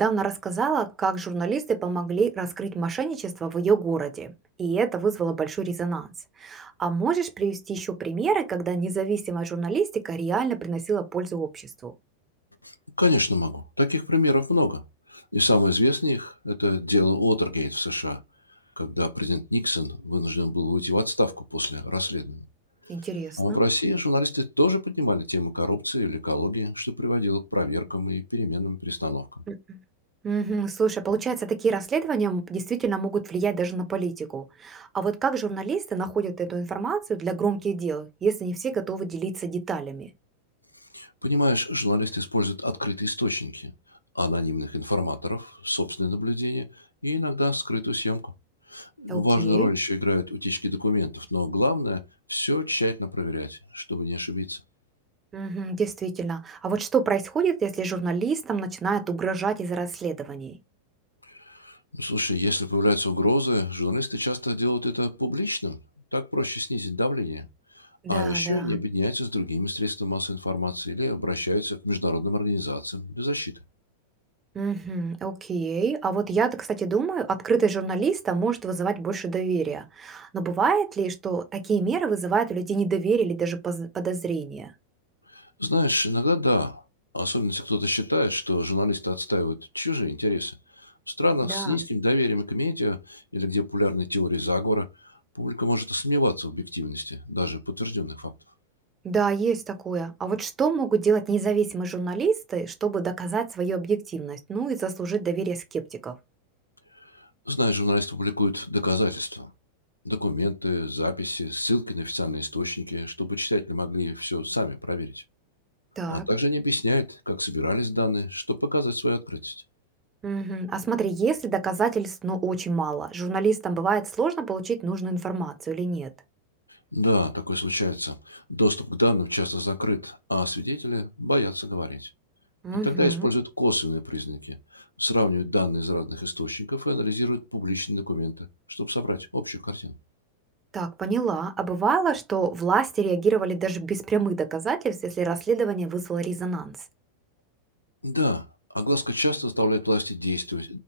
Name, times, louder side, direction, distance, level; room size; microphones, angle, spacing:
voice 1, 0.0-4.3 4.6-6.1 6.4-11.9 22.9-23.6 29.5-29.8 30.2-40.1 49.1-49.7 55.3-60.6 68.0-68.8 74.5-84.7 91.5-91.8 99.0-106.2 116.0-116.2 120.2-126.1 132.6-133.3 140.7-146.8, right 5 dB, 20° right, 0.8 m, -27 dB
voice 2, 13.0-14.8 15.1-18.2 18.8-22.4 23.4-29.3 40.9-43.7 44.1-46.7 47.0-48.3 48.7-52.0 52.3-54.6 61.3-65.8 66.1-67.5 67.8-73.5 85.3-86.8 87.1-98.3 107.0-109.5 110.0-115.2 116.1-119.6 126.9-132.1 132.8-139.9 148.0-148.5 148.7-150.8, left 1 dB, 85° left, 0.5 m, -26 dB
3.6 x 2.1 x 4.3 m
figure-of-eight pair, 90°, 0 cm